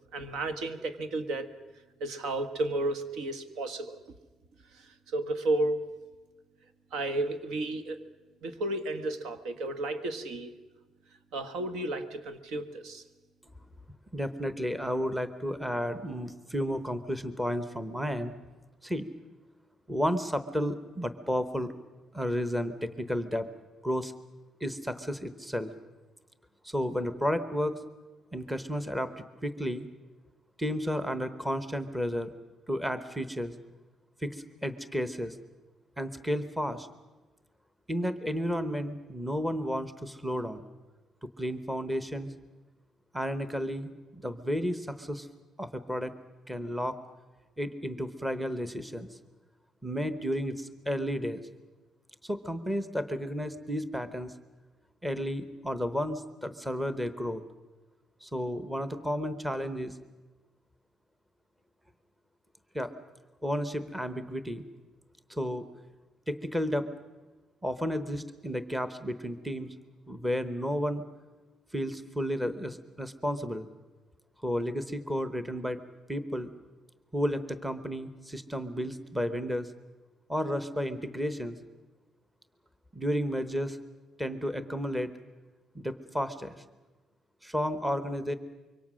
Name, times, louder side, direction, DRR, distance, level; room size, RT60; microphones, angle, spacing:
voice 1, 0.1-1.5 2.0-4.0 4.7-5.8 6.9-8.0 8.4-10.5 11.3-13.0, right 2 dB, 80° right, 11 dB, 1.5 m, -32 dB
voice 2, 14.1-18.3 18.8-19.1 19.9-21.7 22.1-23.5 23.8-24.1 24.6-25.7 26.6-27.8 28.3-29.9 30.6-32.3 32.7-33.5 34.2-35.4 36.0-36.9 37.9-40.6 41.2-42.3 43.1-45.3 45.6-46.1 46.5-47.0 47.6-49.1 49.8-51.4 52.2-54.3 55.0-57.4 58.2-60.0 62.7-62.9 63.4-64.6 65.3-65.7 66.3-66.9 67.6-69.7 70.1-71.0 71.7-73.7 74.4-75.8 76.1-76.5 77.1-79.7 80.3-81.6 82.9-83.8 84.2-85.1 85.7-86.6 87.4-88.4, equal, 5° right, 12 dB, 0.9 m, -32 dB
25.5 x 23.5 x 6.3 m, 1.2 s
cardioid pair, 180°, 0 cm